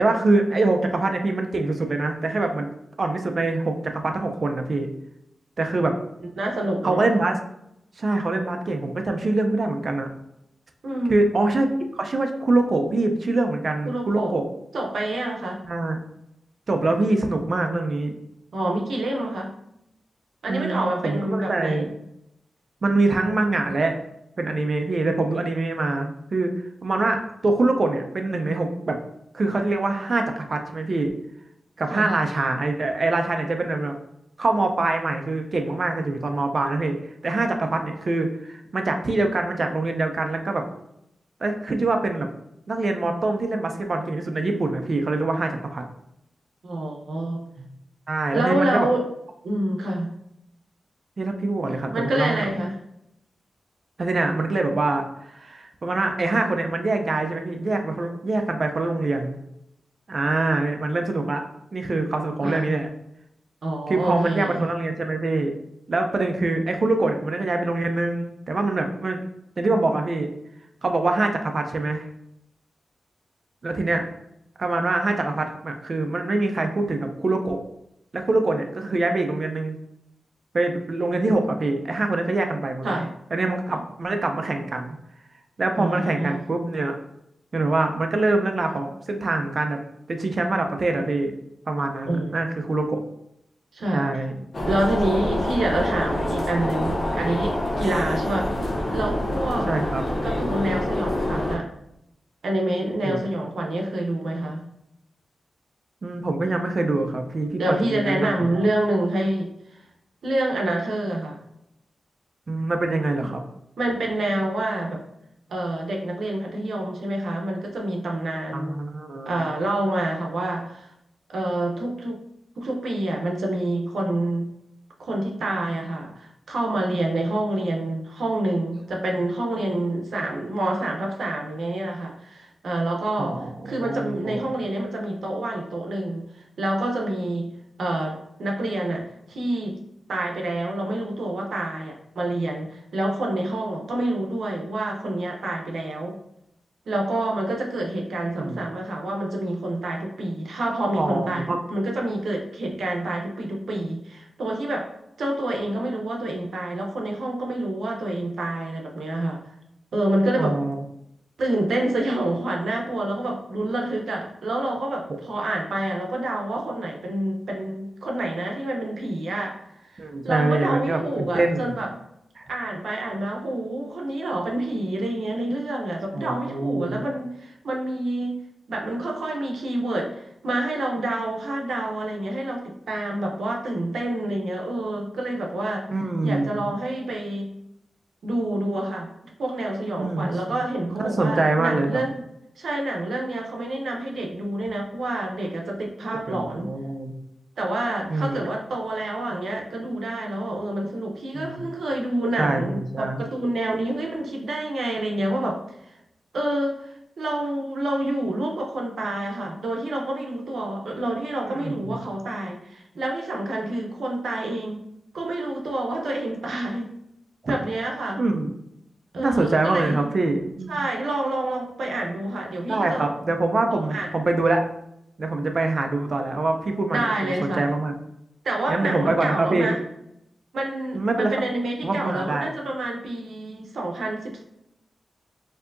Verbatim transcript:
แต่ว่าคือไอ้หกจักรพรรดิเนี่ยพี่มันเก่งสุดๆเลยนะแต่แค่แบบมันอ่อนที่สุดในหกจักรพรรดิทั้งหกคนนะพี่แต่คือแบบน่าสนุกเขาเล่นบาสใช่เขาเล่นบาสเก่งผมก็จำชื่อเรื่องไม่ได้เหมือนกันนะคืออ๋อใช่เขาชื่อว่าคุโรโกะพี่ชื่อเรื่องเหมือนกันคุโรโกะจบไปยังคะอ่าจบแล้วพี่สนุกมากเรื่องนี้อ๋อมีกี่เล่มคะอันนี้มันออกมาเป็นแบบไหนมันมีทั้งมังงะและเป็นอนิเมะพี่แต่ผมดูอนิเมะมาคือประมาณว่าตัวคุโรโกะเนี่ยเป็นหนึ่งในหกแบบคือเขาเรียกว่าห้าจักรพรรดิใช่ไหมพี่กับห้าราชาไอ้ไอ้ราชาเนี่ยจะเป็นแบบเข้ามปลายใหม่คือเก่งมากๆจะอยู่ตอนมปลายนะพี่แต่ห้าจักรพรรดิเนี่ยคือมาจากที่เดียวกันมาจากโรงเรียนเดียวกันแล้วก็แบบเอ้ยคือที่ว่าเป็นแบบนักเรียนม.ต้นที่เล่นบาสเกตบอลเก่งที่สุดในญี่ปุ่นนะพี่เขาเลยเรียกว่าห้าจักรพรรดิอ๋อใช่แล้วมันก็แบบอืมค่ะนี่รับพี่บอกเลยครับมันก็เลยอะไรคะแล้วทีเนี้ยมันก็เลยแบบว่าประมาณว่าไอ้ห้าคนเนี่ยมันแยกย้ายใช่ไหมพี่แยกไปแยกกันไปคนละโรงเรียนอ่ามันเริ่มสนุกละนี่คือความสนุกของเรื่องนี้เนี่ยคือพอมันแยกไปคนละโรงเรียนใช่ไหมพี่แล้วประเด็นคือไอ้คุโรโกะมันได้ย้ายไปโรงเรียนนึงแต่ว่ามันแบบมันอย่างที่ผมบอกอะพี่เขาบอกว่าห้าจักรพรรดิใช่ไหมแล้วทีเนี้ยประมาณว่าห้าจักรพรรดิแบบคือมันไม่มีใครพูดถึงกับคุโรโกะและคุโรโกะเนี่ยก็คือย้ายไปอีกโรงเรียนนึงไปโรงเรียนที่หกอะพี่ไอ้ห้าคนนั้นก็แยกกันไปหมดเลยแล้วเนี่ยมันกลับมันได้กลับมาแข่งกันแล้วพอมันแข่งกันปุ๊บเนี่ยก็เหมือนว่ามันก็เริ่มเรื่องราวของเส้นทางการแบบเป็นชิงแชมป์ระดับประเทศอะพี่ประมาณนั้นนั่นคือคุโรโกะใช่แล้วทีนี้ที่อยากจะถามอีกอันหนึ่งอันนี้กีฬาใช่ป่ะแล้วพวกใช่ครับก็คือแนวสยองขวัญอะอนิเมะแนวสยองขวัญนี่เคยดูไหมคะอืมผมก็ยังไม่เคยดูครับพี่เดี๋ยวพี่จะแนะนำเรื่องหนึ่งให้เรื่องอนาเธอร์ค่ะมันเป็นยังไงเหรอครับมันเป็นแนวว่าแบบเอ่อเด็กนักเรียนมัธยมใช่ไหมคะมันก็จะมีตำนานอ่าเล่ามาค่ะว่าเอ่อทุกทุกทุกทุกปีอ่ะมันจะมีคนคนที่ตายอะค่ะเข้ามาเรียนในห้องเรียนห้องหนึ่งจะเป็นห้องเรียนสามมสามทับสามอย่างเงี้ยนี่แหละค่ะอ่าแล้วก็คือมันจะในห้องเรียนเนี้ยมันจะมีโต๊ะว่างอยู่โต๊ะหนึ่งแล้วก็จะมีเอ่อนักเรียนอ่ะที่ตายไปแล้วเราไม่รู้ตัวว่าตายอ่ะมาเรียนแล้วคนในห้องก็ไม่รู้ด้วยว่าคนนี้ตายไปแล้วแล้วก็มันก็จะเกิดเหตุการณ์ซ้ำๆอะค่ะว่ามันจะมีคนตายทุกปีถ้าพอมีคนตายมันก็จะมีเกิดเหตุการณ์ตายทุกปีทุกปีตัวที่แบบเจ้าตัวเองก็ไม่รู้ว่าตัวเองตายแล้วคนในห้องก็ไม่รู้ว่าตัวเองตายอะไรแบบนี้ค่ะเออมันก็เลยแบบตื่นเต้นสยองขวัญน่ากลัวแล้วก็แบบลุ้นระทึกอะแล้วเราก็แบบพออ่านไปอะเราก็เดาว่าคนไหนเป็นเป็นคนไหนนะที่มันเป็นผีอะเราก็เดาไม่ถูกอะจนแบบอ่านไปอ่านมาโอ้คนนี้เหรอเป็นผีอะไรเงี้ยในเรื่องอะแบบเดาไม่ถูกแล้วมันมันมีแบบมันค่อยๆมีคีย์เวิร์ดมาให้เราเดาคาดเดาอะไรเงี้ยให้เราติดตามแบบว่าตื่นเต้นอะไรเงี้ยเออก็เลยแบบว่าอยากจะลองให้ไปดูดูค่ะพวกแนวสยองขวัญแล้วก็เห็นเขาบอกว่าหนังเรื่องใช่หนังเรื่องเนี้ยเขาไม่แนะนำให้เด็กดูด้วยนะเพราะว่าเด็กอาจจะติดภาพหลอนแต่ว่าถ้าเกิดว่าโตแล้วอย่างเงี้ยก็ดูได้แล้วเออมันสนุกพี่ก็เพิ่งเคยดูหนังแบบการ์ตูนแนวนี้เฮ้ยมันคิดได้ไงอะไรเงี้ยว่าแบบเออเราเราอยู่ร่วมกับคนตายค่ะโดยที่เราก็ไม่รู้ตัวเราที่เราก็ไม่รู้ว่าเขาตายแล้วที่สำคัญคือคนตายเองก็ไม่รู้ตัวว่าตัวเองตายแบบนี้ค่ะน่าสนใจมากเลยครับพี่ใช่ลองลองลองไปอ่านดูค่ะเดี๋ยวพี่ได้ครับเดี๋ยวผมว่าผมผมไปดูแล้วเดี๋ยวผมจะไปหาดูต่อแล้วเพราะว่าพี่พูดมาสนใจมากๆแต่ว่าหนังมันเก่าแล้วนะมันมันเป็นอนิเมะที่เก่าแล้วน่าจะประมาณปีสองพันสิบ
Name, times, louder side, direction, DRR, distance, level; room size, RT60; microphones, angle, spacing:
voice 1, 0.0-2.7 3.0-4.9 5.6-5.9 6.8-7.4 8.0-10.1 11.1-11.7 11.9-14.5 15.6-16.0 16.7-18.1 20.5-21.9 22.8-24.0 24.4-26.5 26.8-29.0 29.3-31.1 31.8-34.0 34.4-37.0 37.2-40.6 41.4-42.3 42.7-45.8 47.6-47.7 48.1-48.9 51.2-52.5 54.0-59.4 60.1-61.4 61.7-62.9 63.9-65.5 65.9-69.2 69.6-70.3 70.8-72.1 73.6-74.1 74.6-77.6 78.1-79.8 80.5-82.9 83.3-85.0 85.6-87.0 87.5-89.8 90.1-91.4 91.7-93.0 93.9-94.5 99.7-100.0 103.0-103.2 106.0-108.7 112.5-113.4 118.5-119.4 133.2-134.4 148.3-148.6 151.0-151.6 160.4-160.8 170.0-171.8 172.4-172.5 176.1-177.0 185.9-186.7 190.0-190.6 190.9-192.0 196.3-197.1 198.1-198.4 201.3-201.6 202.4-203.2 211.4-212.0 217.4-217.5 218.2-218.5 219.2-220.8 222.7-224.6 225.2-227.9 228.7-229.7 230.9-231.3 231.8-232.5, right 2 dB, 45° right, 5 dB, 0.5 m, -24 dB
voice 2, 6.4-7.1 10.8-11.3 13.8-14.4 14.7-15.6 18.5-19.5 20.4-21.9 31.9-32.1 46.6-47.4 48.3-49.0 49.4-50.1 51.6-52.8 62.4-62.7 63.6-64.7 82.8-83.1 85.8-86.4 92.1-92.4 93.7-94.2 94.7-99.7 100.2-101.7 102.4-104.6 107.6-109.8 110.2-111.4 113.8-115.0 115.5-118.8 119.3-120.9 121.3-122.2 122.6-124.5 125.0-137.5 137.8-139.8 140.1-146.2 146.9-154.9 155.2-159.4 159.9-160.6 161.4-171.9 172.5-178.4 178.7-185.9 186.2-187.5 188.2-189.1 189.4-192.2 192.6-196.7 197.6-205.6 206.3-214.8 215.1-216.9 217.5-218.2 219.1-220.1 220.7-223.1 223.7-224.4 226.9-227.7 228.4-229.8 230.5-234.4, right 1 dB, 90° right, 1 dB, 0.7 m, -27 dB
sound 1, 94.5-101.6, left 1 dB, 50° left, 0.7 m, -26 dB
4.5 x 2.7 x 2.5 m, 0.81 s
wide cardioid pair, 125°, 0 cm